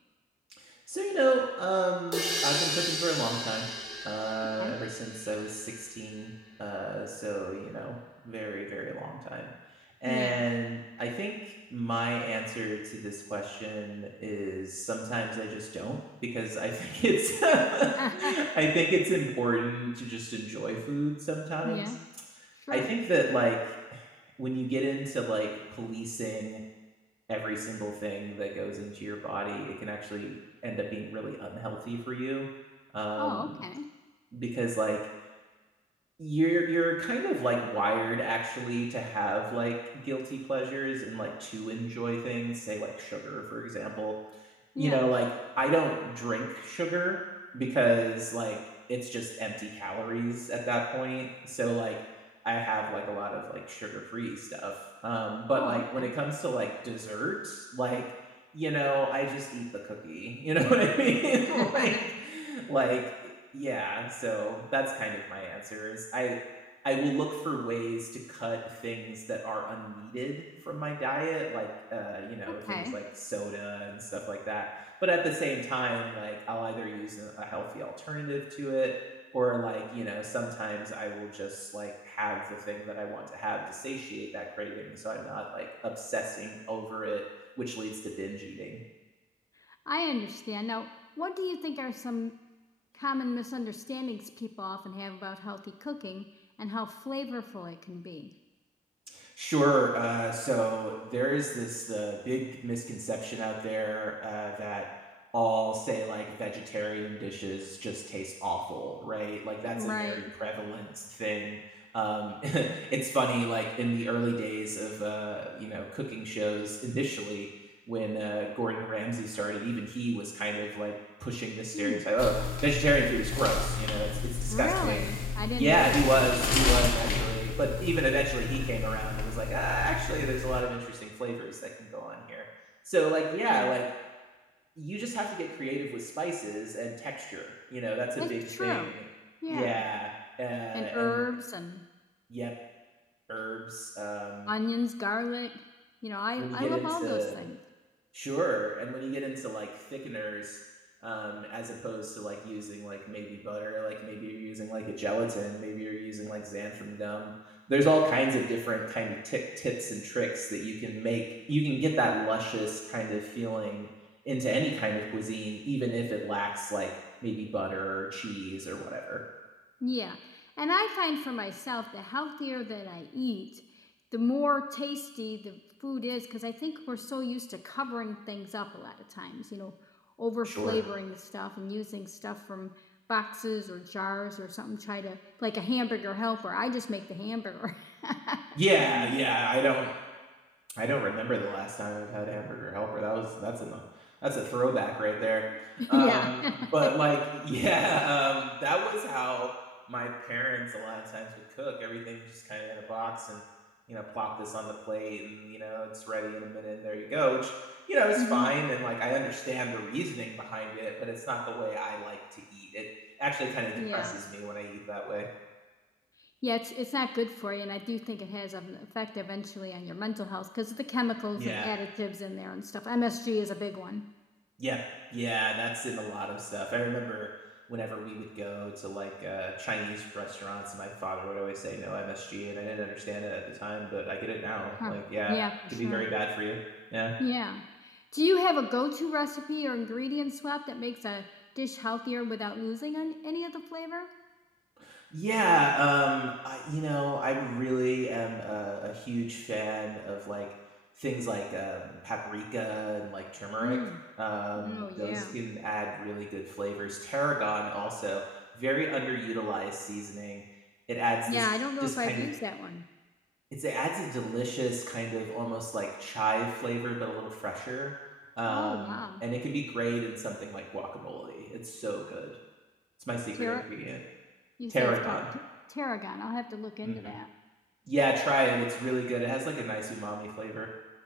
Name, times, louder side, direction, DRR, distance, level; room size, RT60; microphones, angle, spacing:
voice 1, 0.6-3.7 4.0-6.3 6.6-8.0 8.2-9.5 10.0-21.9 22.4-24.1 24.4-26.6 27.3-32.5 32.9-33.6 34.3-35.0 36.2-44.5 44.8-45.3 45.6-47.2 47.5-48.6 48.9-52.0 52.4-58.0 58.5-66.4 66.8-78.9 79.3-87.2 87.6-88.8 99.1-104.9 105.3-111.6 111.9-117.5 117.9-120.9 121.2-124.1 124.4-125.1 125.5-132.4 132.9-133.9 134.8-139.0 139.5-140.1 140.4-141.2 142.3-142.5 143.3-144.5 146.4-147.4 148.1-150.6 151.0-157.3 157.7-163.9 164.2-166.9 167.2-169.2 180.4-180.8 188.6-189.9 190.8-196.3 196.7-199.5 199.9-201.3 201.6-203.4 203.9-207.5 207.9-212.8 213.2-215.3 221.4-221.7 224.6-224.8 225.1-227.3 227.7-235.4 235.7-236.6 236.9-237.1 244.8-250.5 251.0-253.8 254.2-260.4 260.9-261.4 261.8-262.3 263.6-267.9 268.4-272.4 273.1-274.0 274.7-275.3 276.8-277.1 277.9-280.7, right 2 dB, 40° right, -3 dB, 0.9 m, -32 dB
sound 1, 2.1-5.9, equal, ahead, 0.8 m, -34 dB
voice 2, 10.1-10.4 18.0-18.4 21.6-22.0 22.6-22.9 33.2-33.8 44.8-45.0 55.6-56.1 61.6-62.0 72.5-73.0 89.9-90.9 91.2-92.3 92.9-96.2 96.6-98.3 109.6-110.2 121.7-122.0 124.5-126.1 133.5-133.7 138.2-138.9 139.4-139.8 140.7-141.8 144.5-145.5 146.0-147.6 169.8-173.5 173.7-179.7 180.2-182.8 183.1-188.4 188.8-189.1 195.8-196.5 208.2-208.5 213.8-214.2 216.4-224.0 234.8-235.0 235.3-236.1 237.2-241.2 241.6-244.1 253.6-254.0 254.6-255.4 261.3-262.8 268.5-269.2 273.4-273.6 274.6-275.2 275.7-277.3, left 3 dB, 25° left, 10 dB, 0.4 m, -33 dB
sound 2, 122.2-130.6, left 5 dB, 80° left, 0.9 m, -31 dB
6.8 x 4.2 x 5.9 m, 1.2 s
wide cardioid pair, 90°, 15 cm